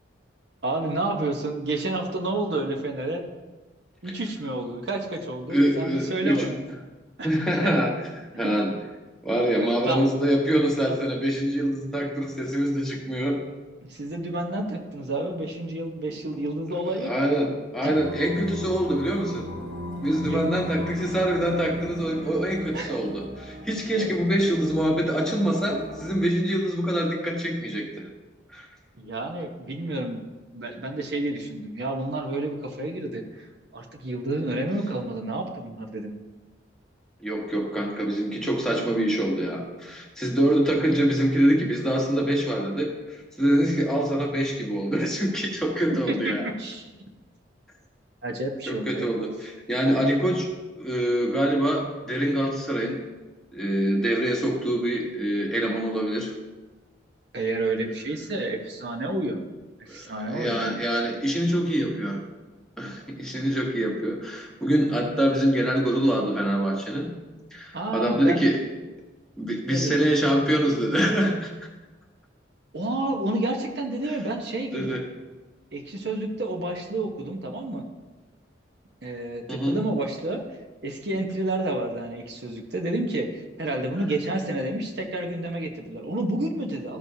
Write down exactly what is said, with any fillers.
Abi ne yapıyorsun? Geçen hafta ne oldu öyle Fener'e? üç üç mü oldu? Kaç kaç oldu? Sen bir söyle Üç. bana. Kaan, var ya Tam. mavramızda yapıyoruz her sene. Beşinci yıldızı taktım sesimiz de çıkmıyor. Siz de dümenden taktınız abi. Beşinci yıl, beş yıl yıldızlı olay yok. Aynen, aynen. En kötüsü oldu biliyor musun? Biz Ki- dümenden taktık, siz harbiden taktınız. O, o en kötüsü oldu. Hiç keşke bu beş yıldız muhabbeti açılmasa sizin beşinci yıldız bu kadar dikkat çekmeyecekti. Yani bilmiyorum. Ben, ben de şey diye düşündüm. Ya bunlar böyle bir kafaya girdi. Artık yıldızın önemi mi kalmadı? Ne yaptı bunlar dedim. Yok yok kanka, bizimki çok saçma bir iş oldu ya. Siz dördü takınca bizimki dedi ki bizde aslında beş var dedi. Siz dediniz ki al sana beş gibi oldu. Çünkü çok kötü oldu ya. Acayip bir şey Çok oldu kötü ya. oldu. Yani Ali Koç e, galiba derin Galatasaray'ın e, devreye soktuğu bir e, eleman olabilir. Eğer öyle bir şeyse efsane uyuyor. Efsane uyuyor. Yani, yani işini çok iyi yapıyor. İşini çok iyi yapıyor. Bugün hatta bizim genel kurul vardı Fenerbahçe'nin. Aa Adam dedi ben ki "Bi- ne biz seneye dedi? şampiyonuz dedi. Aa onu gerçekten dedi mi? Ben şey Dedi. Ekşi Sözlük'te o başlığı okudum, tamam mı? Ee, Hı hı. tıkladım o başlığı. Eski entry'ler de vardı hani Ekşi Sözlük'te. Dedim ki herhalde bunu geçen sene demiş, tekrar gündeme getirdiler. Onu bugün mü dedi?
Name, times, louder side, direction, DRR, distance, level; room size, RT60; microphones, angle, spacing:
voice 1, 0.6-3.3 4.0-6.6 7.2-7.3 8.3-8.5 9.6-10.1 13.9-17.3 17.8-18.0 20.2-20.4 22.7-23.1 24.0-24.1 29.0-30.2 30.5-36.1 45.9-46.9 48.2-49.1 57.3-59.4 59.8-60.6 67.7-68.4 69.7-70.1 72.7-75.0 75.7-77.8 79.0-80.4 80.8-87.0, right 2 dB, 60° right, 3 dB, 0.9 m, -30 dB
voice 2, 5.5-6.5 7.2-8.0 8.4-8.7 9.2-13.4 16.9-19.5 20.0-28.1 28.5-28.7 37.2-46.4 48.7-50.5 50.8-53.0 53.5-56.3 59.9-62.2 62.8-67.1 67.5-68.6 69.4-71.5 74.7-75.1 79.5-79.8, right 1 dB, 5° left, -2 dB, 1.2 m, -25 dB
sound 1, 17.9-26.1, equal, 85° right, 1.6 m, -36 dB
13.5 x 6.1 x 2.8 m, 1.2 s
head